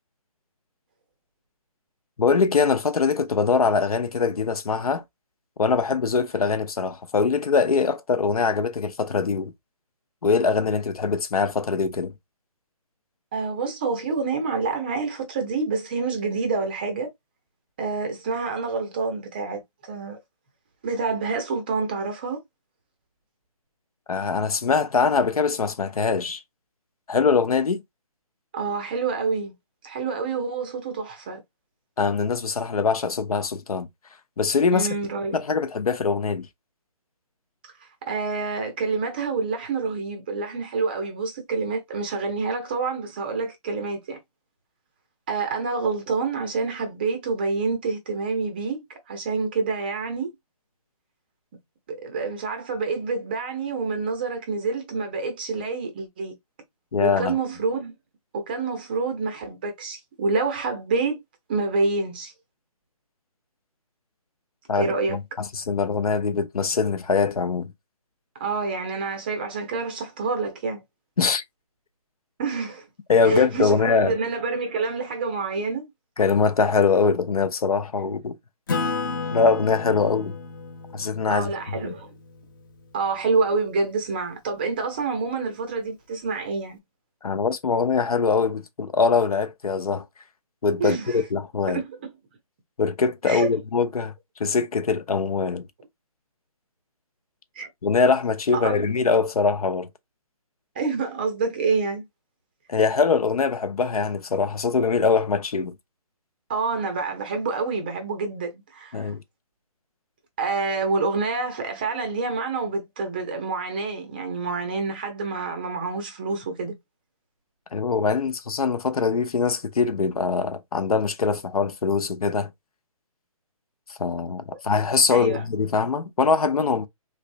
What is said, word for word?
بقول لك ايه، انا الفتره دي كنت بدور على اغاني كده جديده اسمعها. وانا بحب ذوقك في الاغاني بصراحه، فقولي لي كده ايه اكتر اغنيه عجبتك الفتره دي و... وايه الاغاني اللي انت بتحبي تسمعيها الفتره دي وكده. آه، بص هو في أغنية معلقة معايا الفترة دي، بس هي مش جديدة ولا حاجة. آه، اسمها أنا غلطان بتاعت آه، بتاعت بهاء سلطان، تعرفها؟ آه انا سمعت عنها قبل كده بس ما سمعتهاش. حلوه الاغنيه دي. اه، حلوة قوي. حلوة قوي وهو صوته تحفة. انا من الناس بصراحه اللي بعشق صوت بهاء سلطان. بس قولي مثلا امم إيه اكتر رهيب. حاجه بتحبيها في الاغنيه دي؟ آه، كلماتها واللحن رهيب، اللحن حلو قوي. بص الكلمات مش هغنيها لك طبعا، بس هقول لك الكلمات يعني. آه، أنا غلطان عشان حبيت وبينت اهتمامي بيك، عشان كده يعني ب- مش عارفة بقيت بتبعني، ومن نظرك نزلت ما بقتش لايق ليك. وكان يا مفروض وكان مفروض ما احبكش، ولو حبيت ما بينش. ايه عارف، رأيك؟ حاسس ان الاغنيه دي بتمثلني في حياتي عموما. اه يعني انا شايف عشان كده رشحتها لك يعني. هي بجد مش حاسس اغنيه. ان انا برمي كلام لحاجة معينة. كلماتها حلوه قوي الاغنيه بصراحه و... لا اغنيه حلوه قوي. حسيت ان انا عايز اه لا، أسمعها. حلو. اه حلو قوي بجد، اسمع. طب انت اصلا عموما الفترة دي بتسمع ايه يعني؟ انا بسمع اغنيه حلوه قوي بتقول اه لو لعبت يا زهر واتبدلت الاحوال وركبت اول موجه في سكه الاموال. اغنيه لاحمد شيبه، هي اه جميله قوي بصراحه برضه. ايوه، قصدك ايه يعني؟ هي حلوه الاغنيه، بحبها يعني بصراحه، صوته جميل قوي احمد شيبه. اه انا بقى بحبه قوي، بحبه جدا. أيوة. آه، والأغنية ف- فعلا ليها معنى، وبت بت- معاناة، يعني معاناة إن حد ما ما معهوش فلوس وكده. ايوه، وبعدين خصوصا الفتره دي في ناس كتير بيبقى عندها مشكله في حوار الفلوس وكده. ف... فهيحسوا قوي أيوة. بالأغنية دي، فاهمه، وانا واحد منهم.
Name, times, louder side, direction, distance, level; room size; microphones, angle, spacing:
voice 1, 2.2-5.0 5.6-9.5 10.2-12.1 24.1-26.4 27.1-27.8 32.0-33.9 34.4-34.9 35.3-36.5 56.9-57.4 64.7-67.7 71.2-71.4 73.1-74.2 76.2-78.4 79.3-80.4 80.9-81.9 87.2-90.0 90.6-91.8 92.8-94.1 94.4-95.7 97.8-99.9 102.7-105.8 108.9-109.2 117.7-122.5 124.0-126.9, left 5 dB, 75° left, 0.8 m, -23 dB
voice 2, 13.3-17.1 17.8-20.2 20.8-22.4 28.5-29.5 29.8-31.4 34.7-35.4 37.6-44.2 45.3-50.3 51.9-56.3 57.0-57.9 58.3-61.2 61.5-62.3 64.8-65.2 68.3-70.8 72.4-72.9 73.2-75.9 81.3-82.1 82.9-86.8 90.8-91.2 91.7-92.0 93.3-93.5 97.6-97.7 98.5-98.9 100.8-102.0 106.5-109.1 110.4-116.8 125.1-125.4, right 4 dB, 15° right, 0.5 m, -27 dB
Acoustic guitar / Strum, 78.7-83.7, left 4 dB, 35° left, 0.8 m, -33 dB
3.4 x 3.4 x 2.5 m
hypercardioid pair, 165°, 19 cm